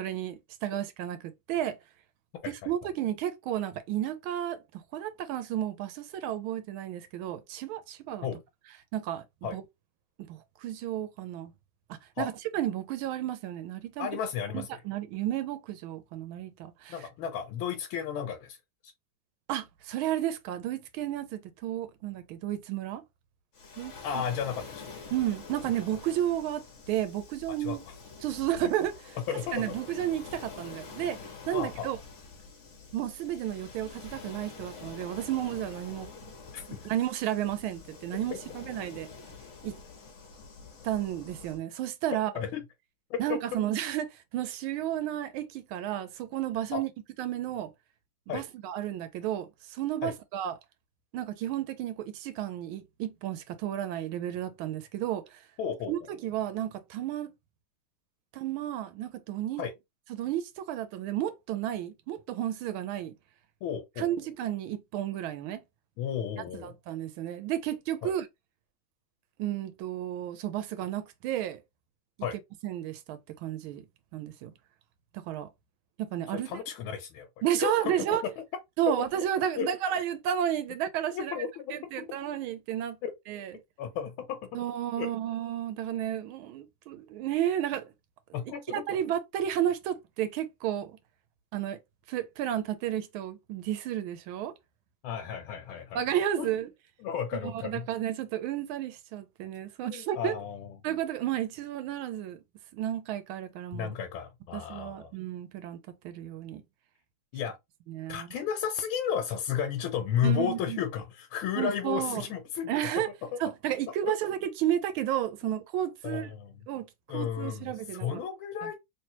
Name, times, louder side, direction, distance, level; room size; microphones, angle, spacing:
voice 1, 0.0-1.8 2.7-8.3 8.9-9.2 9.5-9.6 10.2-11.5 11.9-14.1 14.5-17.1 19.5-23.0 23.8-24.2 25.1-26.6 26.9-27.8 28.2-28.9 29.5-31.2 31.5-32.0 32.9-36.3 36.7-39.1 39.6-39.8 40.8-42.3 43.2-46.9 47.2-47.7 48.3-50.6 51.1-55.4 55.9-57.3 58.3-59.6 60.1-63.1 64.0-65.6 66.6-68.3 69.4-71.6 72.6-73.8 74.1-74.5 75.1-75.5 76.0-76.5 77.4-78.2 78.8-81.3 81.7-83.0 83.3-83.5 84.5-87.9 88.7-91.0 91.5-91.8 92.1-94.5 95.9-96.7 97.3-100.3 100.8-102.4 102.7-103.9 104.5-105.8 106.0-106.6 107.9-108.4 110.2-110.8 111.6-112.2 112.7-113.1 113.4-116.3 116.7-118.2 118.6-118.7, right 11 dB, 90° right, 1.4 m, -32 dB
voice 2, 14.0-14.7 16.9-18.6 24.0-24.9 27.6-27.8 29.3-29.8 31.5-31.9 36.5-36.6 38.3-38.4 42.3-42.6 43.1-43.4 46.7-46.8 48.3-48.4 50.0-50.1 55.6-55.9 59.6-59.7 63.6-64.1 66.0-66.7 68.0-68.1 72.2-72.4 76.3-77.3 77.6-77.9 78.9-79.0 79.6-79.7 81.1-81.8 83.0-83.1 83.8-84.5 85.0-85.1 88.3-88.8 95.0-96.0 96.4-96.5 97.0-97.9 99.9-100.7 103.7-105.1 107.3-107.5 108.1-112.7 113.3-113.4 114.1-114.2 116.0-116.6 117.1-118.7, left 8 dB, 80° left, 1.5 m, -33 dB
Waves surf, 23.5-41.6, left 4 dB, 50° left, 0.9 m, -47 dB
3.3 x 3.0 x 2.8 m
omnidirectional pair, 2.2 m